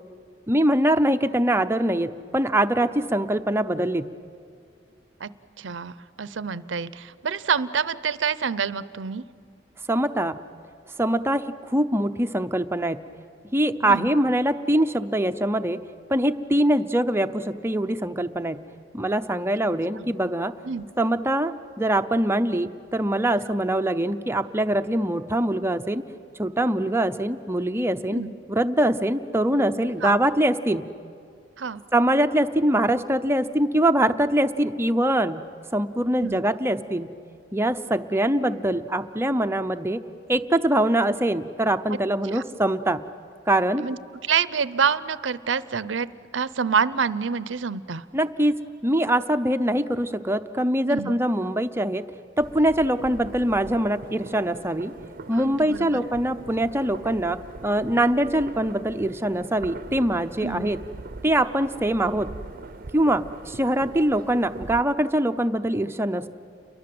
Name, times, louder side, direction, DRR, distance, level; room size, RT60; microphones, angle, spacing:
voice 1, 0.5-4.1 9.9-10.4 11.0-13.0 13.5-15.8 16.1-18.6 18.9-20.5 21.0-26.0 26.4-28.2 28.5-30.9 31.9-35.4 35.7-37.1 37.5-40.0 40.3-43.0 43.5-43.8 48.1-52.0 52.4-54.9 55.3-60.8 61.2-62.3 62.9-66.3, right 1 dB, 15° right, 8 dB, 0.7 m, -23 dB
voice 2, 5.6-9.2 13.8-14.1 19.9-20.0 20.6-20.9 28.1-28.3 30.0-30.1 31.6-31.8 36.2-36.4 42.3-42.4 43.8-44.0 44.2-46.1 46.3-48.0 50.9-51.2 55.3-56.0 60.4-60.7, right 6 dB, 85° right, 16 dB, 0.7 m, -27 dB
sound 1, 52.4-64.8, right 2 dB, 50° right, 0.7 m, -41 dB
29.5 x 23.0 x 7.8 m, 2.3 s
head